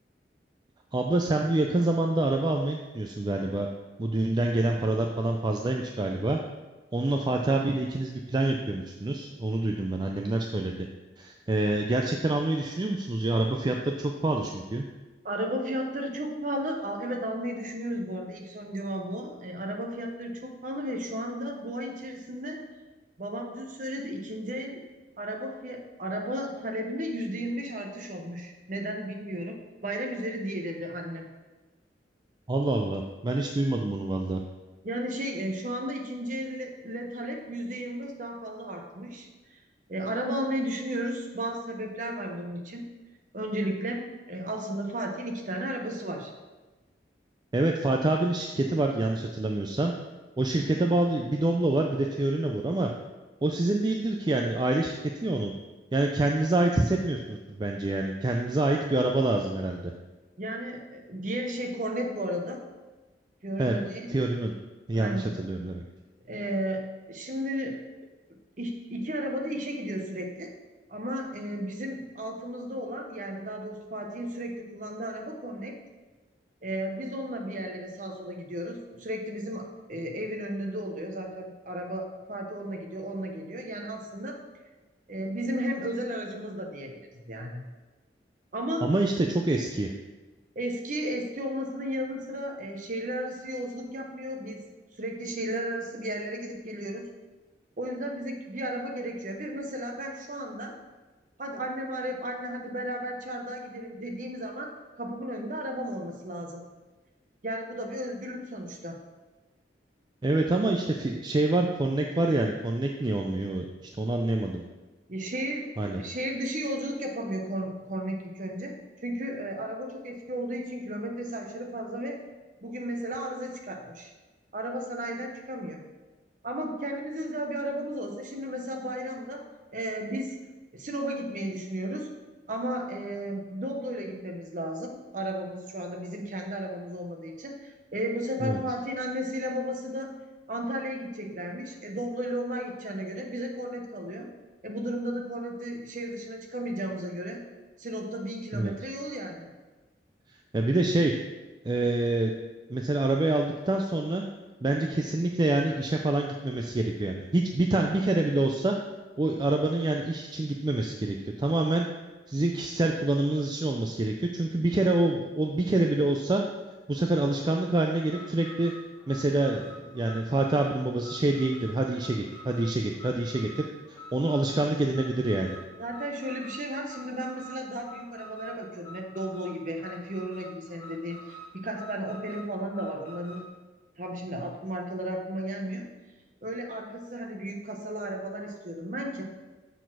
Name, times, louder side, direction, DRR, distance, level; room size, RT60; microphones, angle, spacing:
voice 1, 0.9-3.7 4.0-6.4 6.9-10.9 11.2-14.8 32.5-34.4 47.5-49.9 50.4-52.9 53.4-55.5 55.9-59.9 63.6-63.8 64.1-64.5 64.9-65.8 88.8-89.9 110.2-113.7 114.0-114.6 115.8-116.0 138.4-138.6 148.5-148.7 150.5-151.2 151.6-152.3 152.7-154.2 154.6-158.8 159.2-161.9 162.3-166.4 166.9-168.7 169.1-175.6, right 2 dB, 25° right, 2 dB, 0.4 m, -26 dB
voice 2, 15.2-22.6 23.2-24.8 25.2-31.3 34.8-39.3 39.9-42.9 43.3-46.3 60.4-62.6 63.4-64.1 64.9-65.4 66.3-67.8 68.6-70.5 70.9-75.8 76.6-84.4 85.1-87.6 88.5-88.9 90.5-94.6 95.0-97.1 97.8-100.8 101.4-106.6 107.4-109.0 115.1-122.2 122.6-124.1 124.5-125.8 126.4-129.4 129.7-130.4 130.7-132.1 132.5-140.1 140.5-144.3 144.6-147.4 147.8-149.5 175.8-183.5 184.0-185.9 186.4-189.2, equal, 45° right, 3 dB, 0.9 m, -34 dB
Alarm, 168.0-183.5, left 1 dB, 15° left, 2.0 m, -47 dB
6.9 x 4.1 x 6.1 m, 1.2 s
head